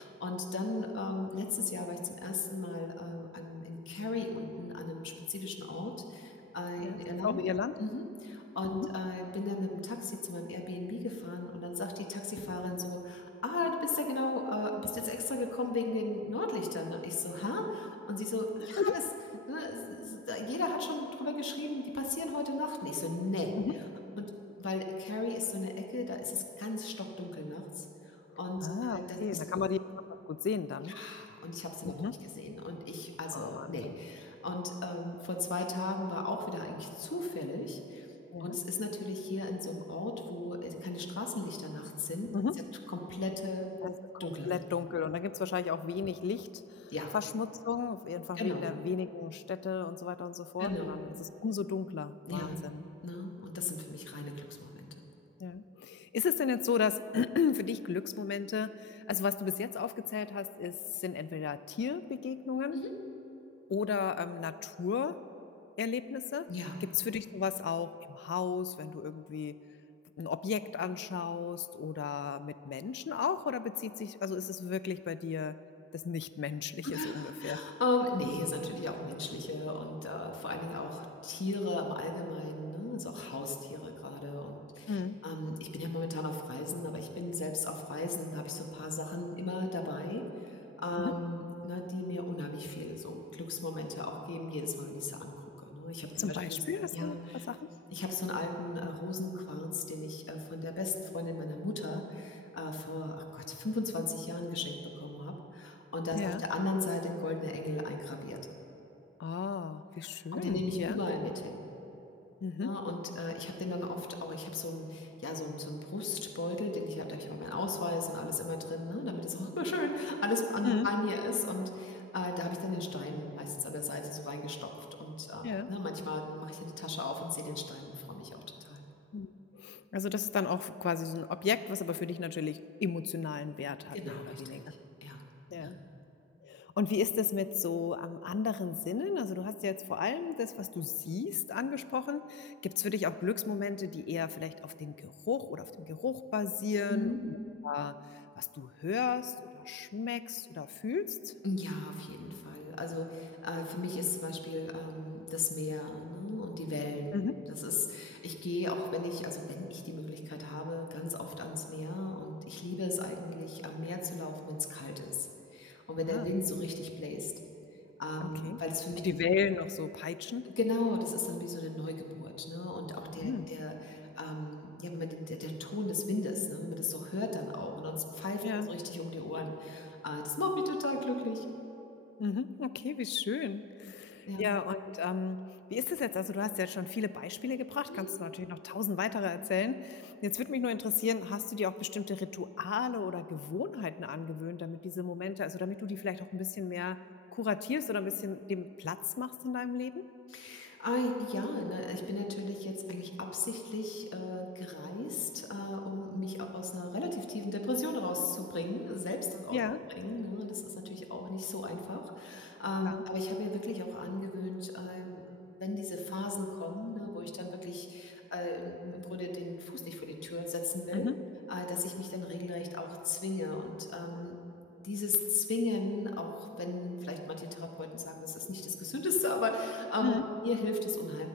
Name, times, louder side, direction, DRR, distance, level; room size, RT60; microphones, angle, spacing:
voice 1, 0.0-7.4 7.8-19.0 19.5-23.5 24.2-24.3 24.6-27.8 28.4-29.4 30.9-31.9 32.3-38.1 38.4-42.3 42.9-43.7 44.2-44.6 46.9-47.1 48.4-48.7 50.6-50.9 52.3-52.6 53.0-54.8 62.7-62.9 66.5-66.8 76.8-95.3 95.7-96.6 96.9-97.5 97.9-108.4 110.0-110.1 110.3-111.6 112.6-124.7 125.0-128.8 133.9-134.6 135.0-135.2 135.6-135.7 146.9-147.2 151.4-157.1 157.5-165.3 165.5-167.3 168.0-169.0 170.4-181.4 184.3-184.4 187.9-188.1 200.3-209.6 210.0-221.1 221.5-224.4 224.8-231.3, left 3 dB, 85° left, 3 dB, 1.0 m, -36 dB
voice 2, 6.8-7.7 8.7-8.9 18.8-19.0 23.6-23.8 28.3-29.8 30.3-30.9 31.8-32.2 33.3-34.0 38.3-38.6 42.3-42.6 43.8-52.8 55.4-60.8 61.0-62.8 63.7-65.2 65.8-66.5 66.9-69.5 70.2-75.6 75.9-77.6 84.9-85.2 91.0-91.1 96.2-97.2 97.5-97.6 106.1-106.4 109.2-111.0 112.4-112.7 120.6-120.9 125.4-125.7 129.1-134.6 135.5-135.8 136.4-147.4 147.6-148.0 148.4-151.3 157.1-157.4 166.0-166.3 168.2-168.6 169.0-170.5 173.2-173.5 178.4-178.7 182.2-197.0 197.3-200.0 209.5-209.8 212.8-213.0 220.9-221.2 230.0-230.2, left 6 dB, 60° left, 15 dB, 0.3 m, -34 dB
9.8 x 8.9 x 7.4 m, 2.9 s
head